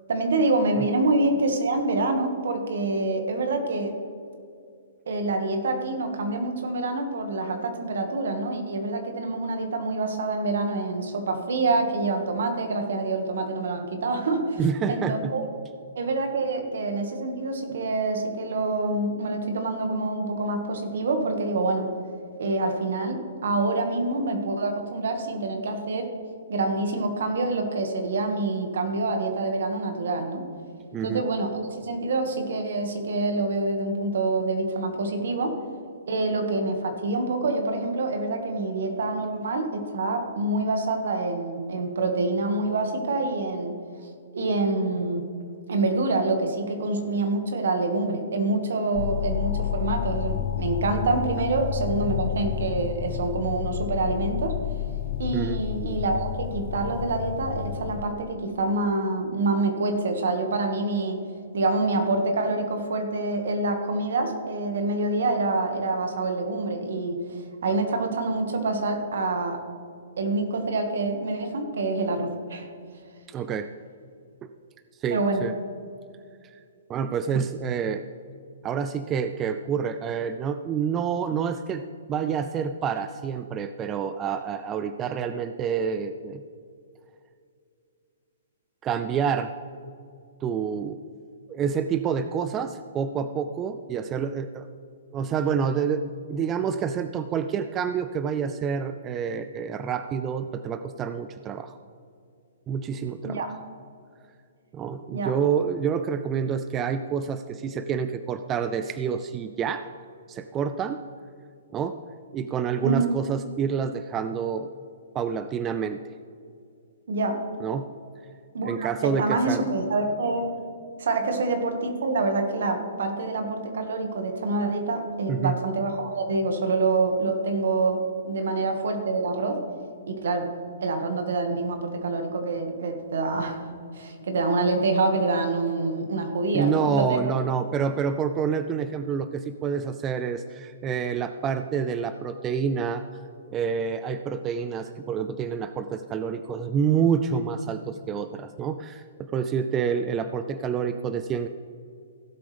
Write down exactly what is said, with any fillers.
También te digo, me viene muy bien que sea en verano, porque es verdad que eh, la dieta aquí nos cambia mucho en verano por las altas temperaturas, ¿no? Y, y es verdad que tenemos una dieta muy basada en verano en sopas frías que llevan tomate, gracias a Dios el tomate no me lo han quitado. Entonces, es verdad que, que en ese sentido sí que, sí que lo, me lo estoy tomando como un poco más positivo, porque digo, bueno, eh, al final ahora mismo me puedo acostumbrar sin tener que hacer grandísimos cambios de lo que sería mi cambio a dieta de verano natural, ¿no? Entonces, Ujú. bueno, en ese sentido sí que, sí que lo veo desde un punto de vista más positivo. Eh, lo que me fastidia un poco, yo por ejemplo, es verdad que mi dieta normal está muy basada en, en proteína muy básica y en, y en, en verduras. Lo que sí que consumía mucho era legumbres, en muchos en muchos formatos. Me encantan primero, segundo me parecen que son como unos superalimentos. Ujú. Y, y la verdad es que quitarlos de la dieta, esta es la parte que quizás más, más me cueste. O sea, yo para mí, mi, digamos, mi aporte calórico fuerte en las comidas eh, del mediodía era, era basado en legumbres. Y ahí me está costando mucho pasar a el único cereal que me dejan, que es el arroz. Ok, Pero sí, sí. bueno, Bueno, pues es, eh, ahora sí que, que ocurre. Eh, no, no, no es que vaya a ser para siempre, pero a- a- ahorita realmente eh, cambiar tu, ese tipo de cosas poco a poco y hacerlo, eh, o sea, bueno, de- de- digamos que hacer to- cualquier cambio que vaya a ser eh, eh, rápido te va a costar mucho trabajo, muchísimo trabajo. ya, ¿No? ya, Yo, yo lo que recomiendo es que hay cosas que sí se tienen que cortar de sí o sí ya, se cortan, ¿no? Y con algunas ujú, cosas irlas dejando paulatinamente, ya. ¿no? En Bueno, caso de que además eso, que sea... sabes que, sabes que soy deportista y la verdad es que la parte del aporte calórico de esta nueva dieta es Ujú. bastante bajo, ya te digo, solo lo, lo tengo de manera fuerte del arroz y claro, el arroz no te da el mismo aporte calórico que, que te da, que te da una lenteja o que te dan un- una judía, ¿no? No, Entonces, no, no, pero, pero por ponerte un ejemplo, lo que sí puedes hacer es eh, la parte de la proteína. Eh, hay proteínas que, por ejemplo, tienen aportes calóricos mucho más altos que otras, ¿no? Por decirte, el, el aporte calórico de cien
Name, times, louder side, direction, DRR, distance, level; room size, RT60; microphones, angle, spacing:
voice 1, 0.1-3.9 5.0-14.6 14.9-15.4 15.9-21.9 22.4-26.1 26.5-30.4 31.0-35.5 36.1-43.8 44.3-45.2 45.7-54.5 55.2-61.2 61.5-69.6 70.2-72.7 75.1-75.4 103.2-103.5 105.1-105.3 112.8-113.1 117.1-117.4 118.5-120.5 121.0-129.6 130.1-130.5 130.8-133.6 133.9-137.4, right 3 dB, 75° right, 5 dB, 1.8 m, -26 dB
voice 2, 14.6-15.3 30.9-31.2 55.3-55.6 73.3-73.7 74.4-74.5 75.0-75.6 76.4-76.5 76.9-78.0 78.6-81.8 82.1-86.4 88.8-89.5 90.4-91.0 91.5-94.7 95.1-101.8 102.7-103.5 104.7-109.9 110.3-111.0 111.7-112.0 112.3-114.7 115.1-116.0 117.6-117.9 118.7-119.6 125.3-125.6 136.5-143.0 143.5-151.5, right 7 dB, 25° right, 10 dB, 0.4 m, -28 dB
sound 1, 49.0-58.0, left 10 dB, 50° left, 0.6 m, -30 dB
16.5 x 7.9 x 3.4 m, 2.4 s
hypercardioid pair, 135°, 0 cm